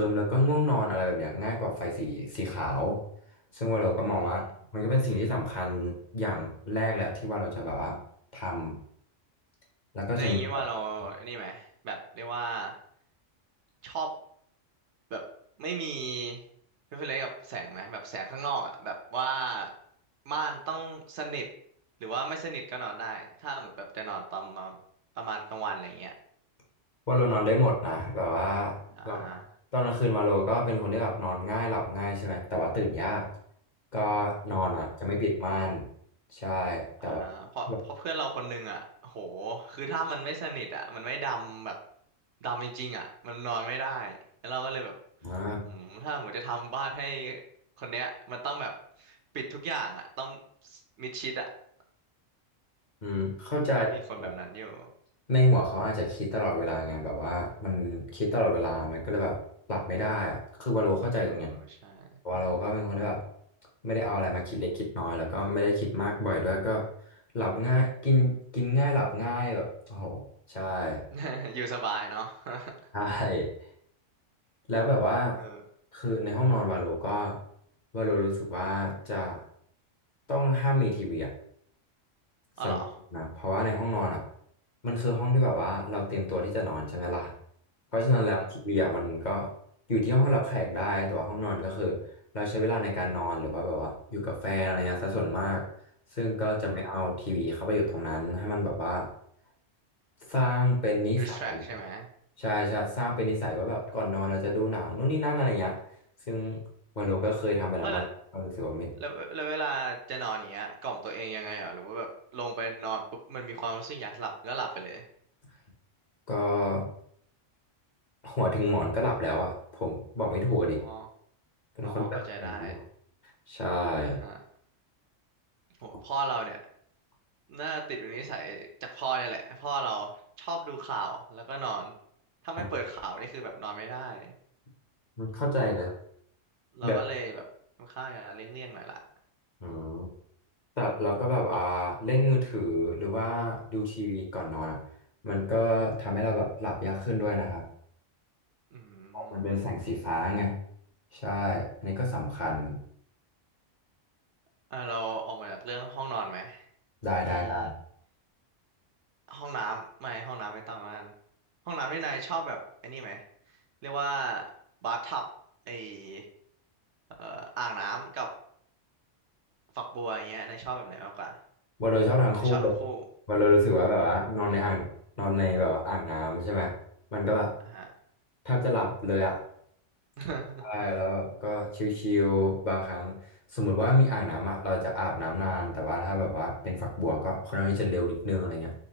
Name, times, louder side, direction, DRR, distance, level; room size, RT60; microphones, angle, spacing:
voice 1, 0.0-3.0 3.5-4.5 4.7-8.0 8.3-8.8 9.9-10.6 27.1-28.8 29.0-29.3 29.7-33.3 33.9-35.8 36.3-37.2 37.7-37.8 45.2-45.6 53.0-53.9 54.2-54.3 55.3-59.4 59.7-61.6 62.2-63.2 63.8-66.9 67.3-70.2 70.5-71.0 72.9-73.5 74.7-75.4 75.9-77.4 77.9-79.4 80.3-81.3 82.6-82.8 83.1-84.2 84.8-87.3 87.9-89.5 89.9-92.0 92.3-95.6 96.1-99.1 100.3-101.6 102.4-105.8 106.3-106.6 107.0-108.0 108.3-108.9 116.3-116.9 118.2-120.8 121.8-122.1 122.4-122.8 123.5-124.2 132.6-132.7 135.2-135.9 136.8-137.0 139.6-140.1 140.8-144.8 145.2-147.6 149.1-150.6 151.1-152.8 157.0-157.7 171.8-172.7 173.3-174.9 175.2-176.7 177.1-177.5 178.4-179.4 180.6-183.2 183.5-188.7, left 1 dB, 40° left, -1 dB, 0.9 m, -28 dB
voice 2, 10.2-12.7 13.8-14.1 15.1-15.2 15.6-16.4 16.9-19.7 20.3-21.4 22.0-24.8 25.2-26.1 29.0-29.4 37.0-37.7 38.0-41.7 42.4-44.2 44.4-44.9 45.2-45.4 45.7-47.4 47.8-48.7 49.0-51.4 53.7-54.9 61.4-62.1 71.1-72.7 75.4-75.6 82.6-82.9 88.3-88.5 96.6-96.7 101.2-102.1 107.8-108.1 109.0-115.0 120.8-121.1 121.8-122.8 124.1-124.4 125.8-126.6 127.5-131.9 132.4-134.3 136.7-137.4 137.8-139.0 148.7-149.5 154.7-156.7 157.2-157.7 159.3-161.1 161.7-162.6 162.8-163.2 163.8-164.4 164.8-165.2 165.7-166.2 167.2-168.3 169.7-171.4 172.4-173.0 174.0-174.2 177.7-177.9 180.2-180.7, right 4 dB, 70° right, 3 dB, 0.9 m, -35 dB
4.0 x 3.5 x 2.8 m, 0.65 s
omnidirectional pair, 1.3 m